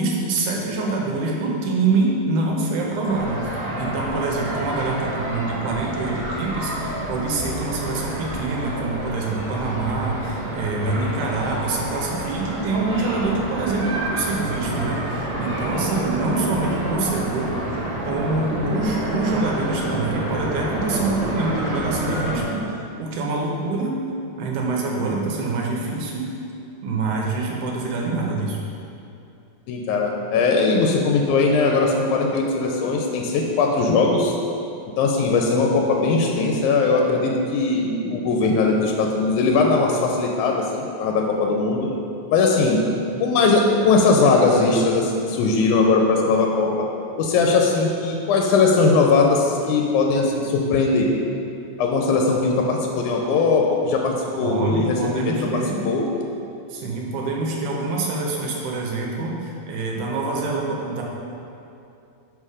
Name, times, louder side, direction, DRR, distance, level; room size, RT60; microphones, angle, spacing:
voice 1, 0.0-3.5 3.8-17.5 18.0-24.0 24.4-26.3 26.8-28.6 54.3-55.8 56.7-61.0, right 3 dB, 90° right, -2 dB, 2.2 m, -25 dB
sound 1, 3.0-22.4, right 1 dB, 60° right, 1.0 m, -29 dB
voice 2, 29.7-34.4 35.0-41.9 42.3-42.8 43.2-46.7 47.2-51.1 51.8-56.0, left 3 dB, 85° left, 1 dB, 2.0 m, -20 dB
5.6 x 4.8 x 4.8 m, 2.6 s
omnidirectional pair, 3.4 m